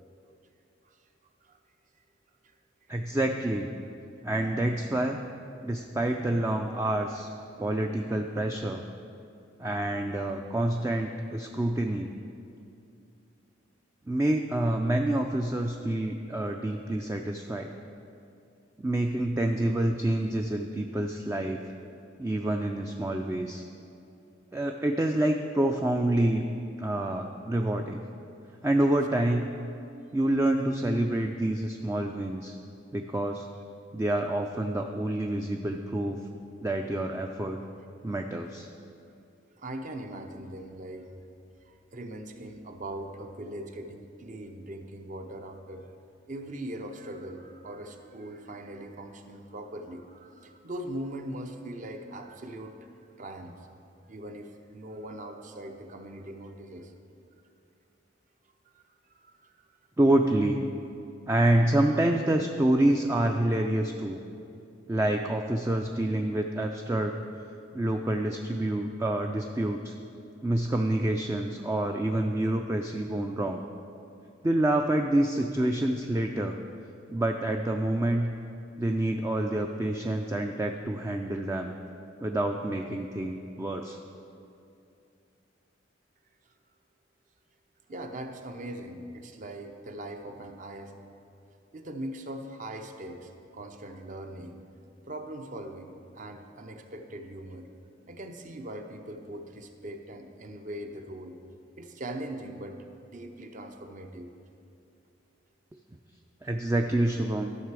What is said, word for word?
Exactly. And that's why, despite the long hours, political pressure, and uh, constant scrutiny, may, uh, many officers feel uh, deeply satisfied, making tangible changes in people's life, even in small ways. Uh, it is like profoundly uh, rewarding. And over time, you learn to celebrate these small wins because they are often the only visible proof that your effort matters. I can imagine them like reminiscing about a village getting clean drinking water after every year of struggle or a school finally functioning properly. Those moments must feel like absolute triumphs, even if no one outside the community notices. Totally. And sometimes the stories are hilarious too, like officers dealing with absurd local distribute, uh, disputes, miscommunications, or even bureaucracy gone wrong. They laugh at these situations later, but at the moment, they need all their patience and tact to handle them without making things worse. Yeah, that's amazing. It's like the life of an I S is the mix of high stakes, constant learning, problem solving, and unexpected humor. I can see why people both respect and envy the role. It's challenging but deeply transformative. Exactly, Shubham.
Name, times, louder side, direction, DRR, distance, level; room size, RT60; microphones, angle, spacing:
voice 1, 2.9-3.7 4.2-5.2 5.6-7.3 7.6-8.8 9.6-12.1 14.1-17.7 18.8-21.6 22.2-23.6 24.5-26.5 26.8-28.0 28.6-29.5 30.1-32.6 32.9-33.5 33.9-36.2 36.6-37.6 38.0-38.7 60.0-60.6 61.2-64.2 64.9-67.2 67.7-69.9 70.4-73.6 74.4-76.6 77.1-78.3 78.8-81.7 82.2-84.0 106.4-107.6, right 1 dB, 15° right, 3 dB, 0.3 m, -27 dB
voice 2, 39.6-41.1 41.6-45.9 46.3-52.9 53.2-53.7 54.1-56.9 58.7-58.8 59.1-59.7 87.9-91.0 91.7-94.6 95.1-97.7 98.1-101.4 101.8-104.3, right 1 dB, 40° right, 6 dB, 0.7 m, -41 dB
12.5 x 6.7 x 4.8 m, 2.6 s
head